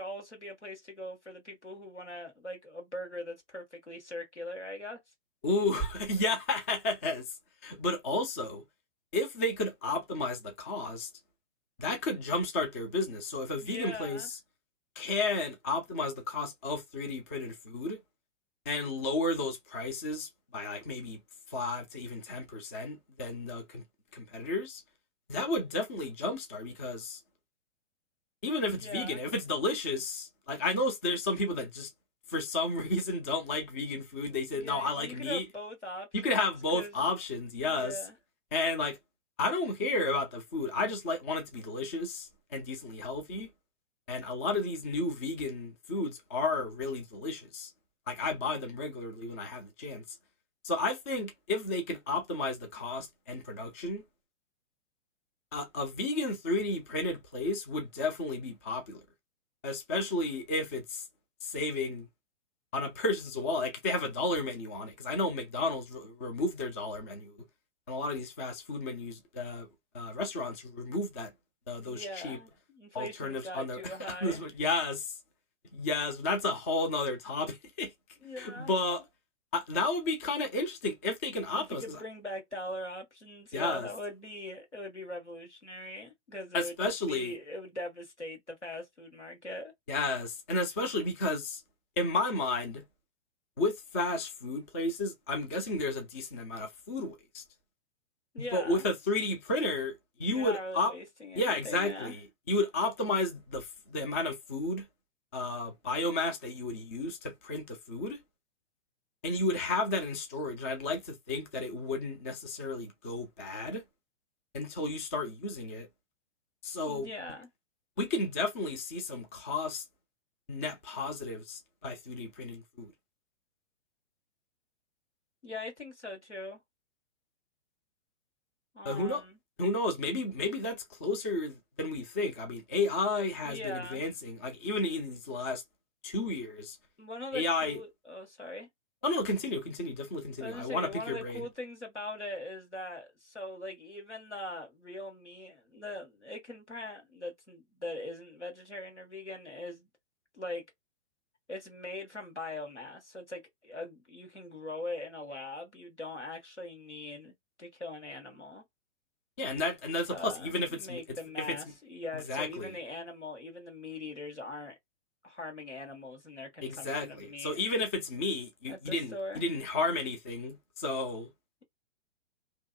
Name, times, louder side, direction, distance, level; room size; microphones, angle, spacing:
voice 1, 0.0-5.0 13.6-14.3 28.6-29.2 34.5-36.3 36.7-37.0 37.6-38.2 71.8-74.4 78.2-78.7 81.6-89.7 98.3-98.9 100.3-102.1 116.8-117.5 125.4-126.6 128.7-129.4 133.4-134.0 137.0-138.7 140.4-149.9 150.3-150.6 151.5-157.3 157.6-158.6 160.1-164.7 165.2-167.6 168.7-169.4, left 1 dB, 90° left, 1.4 m, -41 dB
voice 2, 5.4-7.3 7.6-8.6 9.1-11.1 11.8-14.4 15.0-18.0 18.7-21.2 21.5-23.8 24.1-24.8 25.3-27.2 28.4-31.9 32.3-35.4 36.1-38.0 38.5-39.0 39.4-43.5 44.1-47.7 48.1-50.2 50.6-54.0 55.5-59.0 59.6-61.1 61.4-62.1 62.7-67.4 67.9-69.7 69.9-71.3 71.7-72.4 72.9-75.1 75.7-77.9 78.4-79.0 79.5-82.0 83.5-83.9 86.5-87.3 89.9-91.6 92.0-92.8 93.6-97.4 98.5-99.9 100.2-100.9 101.4-104.9 105.3-108.2 109.2-113.8 114.5-115.9 116.6-117.1 118.0-119.8 120.5-122.9 128.8-129.2 129.6-135.6 136.0-136.8 137.3-137.8 139.0-141.5 159.4-161.6 162.3-162.7 166.6-171.3, left 2 dB, 15° left, 0.3 m, -32 dB
2.6 x 2.6 x 2.3 m
figure-of-eight pair, 115°, 34 cm